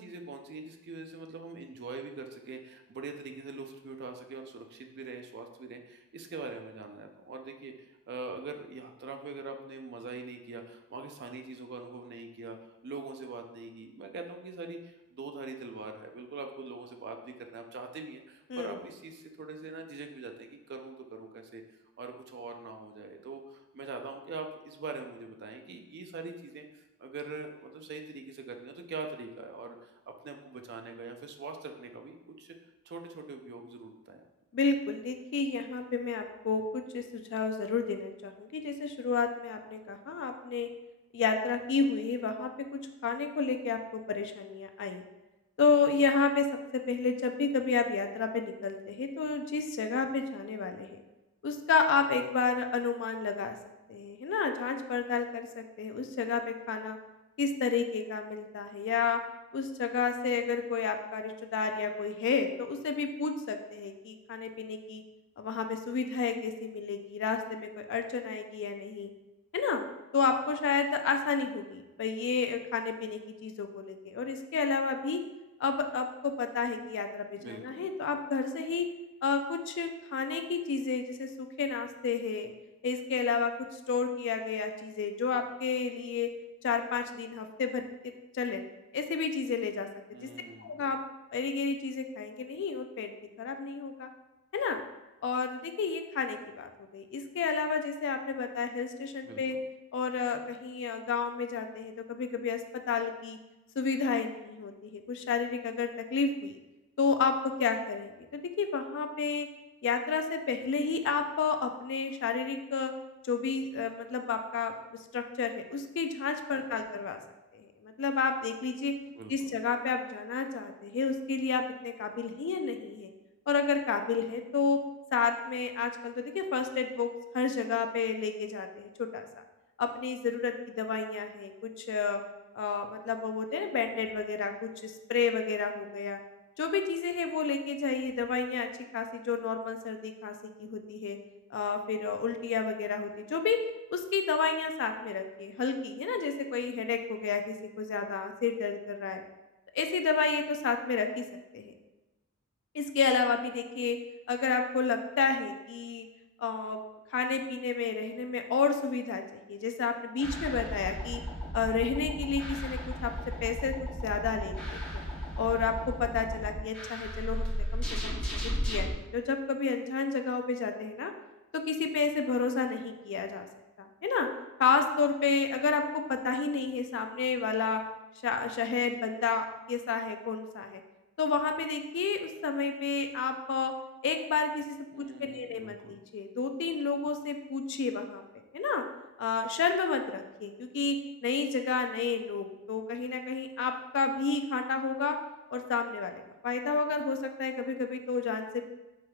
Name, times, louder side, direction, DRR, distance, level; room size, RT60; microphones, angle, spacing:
voice 1, 0.0-12.6 12.8-21.6 22.0-29.9 30.2-32.6 32.9-34.2 77.3-77.8 90.1-90.8 99.2-99.4 116.5-117.0 119.1-119.3 184.9-185.9, right 3 dB, 50° right, 6 dB, 0.4 m, -43 dB
voice 2, 34.5-40.7 41.1-45.0 45.6-46.4 46.9-51.0 51.4-53.6 53.9-57.0 57.4-59.2 59.5-65.0 65.4-69.1 69.5-69.8 70.1-75.2 75.6-78.9 79.2-82.5 82.8-83.5 83.9-86.3 86.6-88.6 88.9-89.9 90.2-90.3 90.6-91.0 91.3-93.1 93.4-94.1 94.5-94.8 95.2-99.6 99.9-103.4 103.8-106.6 107.0-109.5 109.8-112.9 113.3-114.7 115.1-117.2 117.5-118.9 119.3-123.1 123.5-124.8 125.1-129.3 129.8-132.2 132.5-136.2 136.6-140.3 140.6-141.2 141.5-143.6 143.9-149.2 149.7-151.2 151.5-151.7 152.7-154.0 154.3-156.1 156.4-156.8 157.1-161.2 161.5-163.1 163.4-165.0 165.4-168.2 168.7-171.1 171.5-173.5 173.8-174.3 174.6-177.8 178.2-180.8 181.2-183.7 184.0-188.2 188.5-188.8 189.2-191.0 191.2-195.2 195.5-198.6, left 5 dB, 60° left, 7 dB, 0.3 m, -31 dB
sound 1, 160.2-168.9, equal, 5° left, 0.8 m, -35 dB
4.8 x 3.0 x 2.3 m, 1.0 s
head